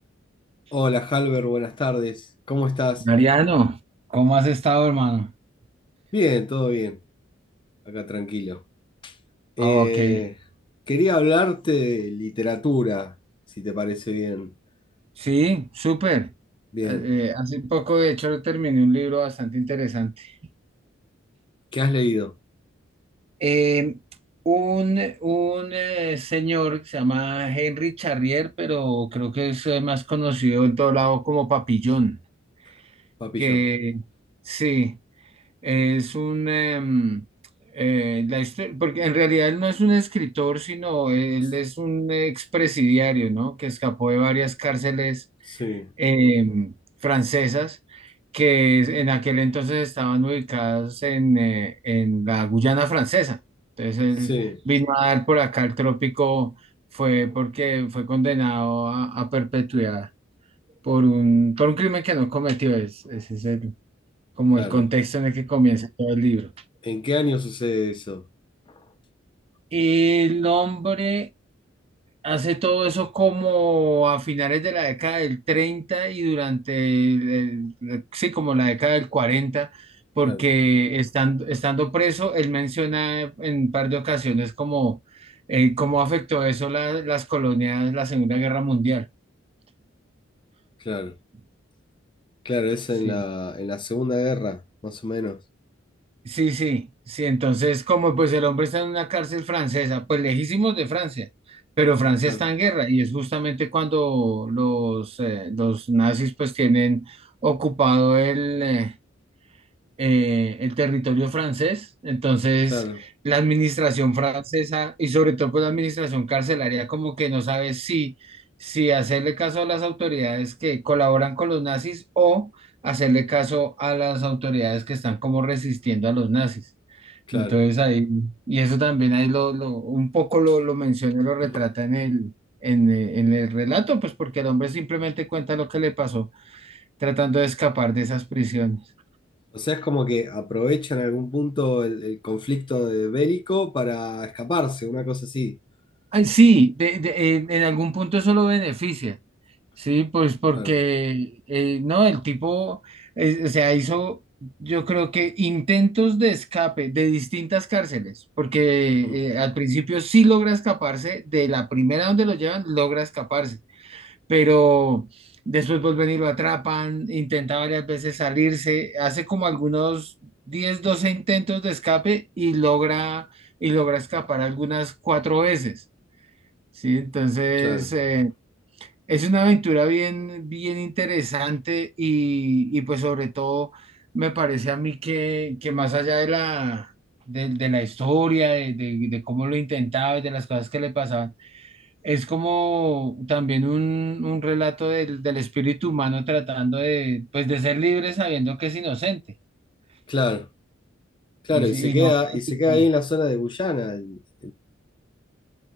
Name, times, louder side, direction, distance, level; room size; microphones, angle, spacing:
voice 1, 0.7-2.2 2.5-3.1 6.1-7.0 7.9-8.6 9.0-9.1 9.6-10.3 10.9-13.1 13.6-14.5 16.7-17.1 21.7-22.3 33.2-33.6 45.6-45.9 54.3-54.6 64.5-64.8 66.9-68.2 80.3-80.4 90.8-91.1 92.4-95.4 102.3-102.4 112.7-113.0 127.3-127.6 139.5-145.6 150.5-150.8 159.0-159.2 177.6-177.9 200.1-200.5 201.4-204.5, left 2 dB, 25° left, 0.6 m, -24 dB
voice 2, 3.0-3.8 4.1-5.3 9.6-10.2 15.2-16.3 16.8-20.3 23.4-24.0 24.5-32.2 33.4-34.0 34.5-35.0 35.6-37.2 37.7-45.2 45.5-45.6 46.0-46.7 47.0-53.4 53.8-54.3 54.7-56.5 56.9-60.1 60.8-63.7 64.4-66.5 69.7-71.3 72.2-79.7 80.2-85.0 85.5-89.1 93.0-93.2 96.3-101.3 101.8-107.2 107.4-108.9 110.0-112.8 113.2-122.5 122.8-126.6 127.0-132.3 132.6-136.3 136.5-138.8 146.1-149.2 149.8-163.6 163.8-165.1 165.5-170.1 170.5-173.3 173.6-175.8 176.8-178.3 179.1-183.8 184.1-186.9 187.3-191.7 192.0-199.2 201.5-202.1 202.5-202.8, right 4 dB, 30° right, 0.4 m, -22 dB
7.5 x 2.6 x 2.3 m
head